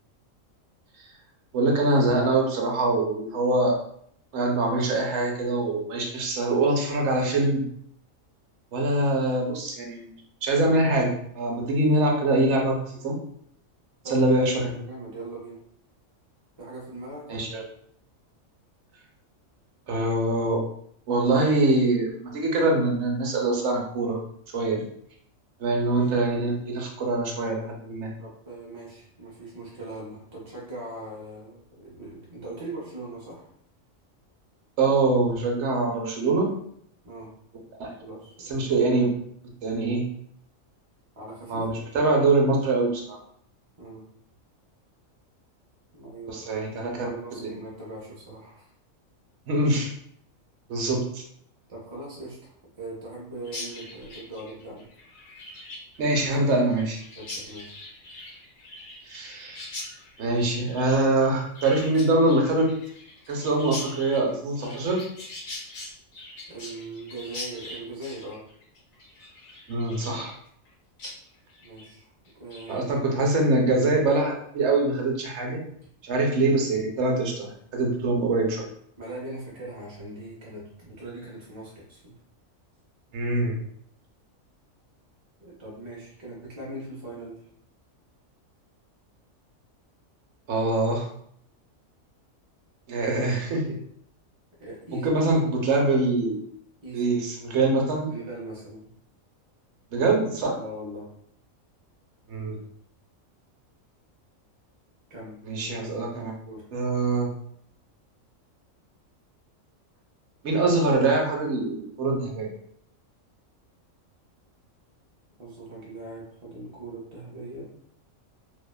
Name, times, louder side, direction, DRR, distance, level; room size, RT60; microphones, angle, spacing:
voice 1, 1.5-3.8 4.3-7.6 8.7-10.1 10.4-13.2 14.0-14.7 17.3-17.6 19.9-20.6 21.1-24.2 24.5-24.8 25.6-28.1 34.8-36.5 37.8-37.9 38.5-39.1 39.6-40.0 41.5-43.2 46.3-47.1 47.4-47.5 49.5-49.9 50.7-51.2 56.0-57.0 59.0-59.7 60.2-62.7 63.3-65.0 69.7-70.3 72.7-75.6 76.0-78.7 83.1-83.6 90.5-91.1 92.9-93.8 95.0-96.4 96.9-98.1 99.9-100.6 102.3-102.6 105.5-106.3 106.7-107.3 110.4-112.5, right 2 dB, 65° right, 0 dB, 0.9 m, -24 dB
voice 2, 14.0-14.5 14.8-15.6 16.6-17.5 28.2-33.5 37.0-37.3 38.0-38.6 41.2-41.7 43.8-44.1 45.9-46.5 47.0-48.7 51.7-54.8 57.2-57.8 66.5-68.5 71.6-72.1 72.4-73.1 79.0-82.2 85.4-87.4 94.6-95.2 96.8-97.2 98.1-98.9 100.5-101.1 105.1-105.4 106.4-106.7 115.4-117.7, right 2 dB, 40° right, -6 dB, 0.4 m, -40 dB
Chirp tweet, 53.4-70.7 71.0-71.2 71.5-71.9 72.3-72.7, left 2 dB, 80° left, 1.1 m, -42 dB
2.7 x 2.2 x 2.2 m, 0.67 s
omnidirectional pair, 1.4 m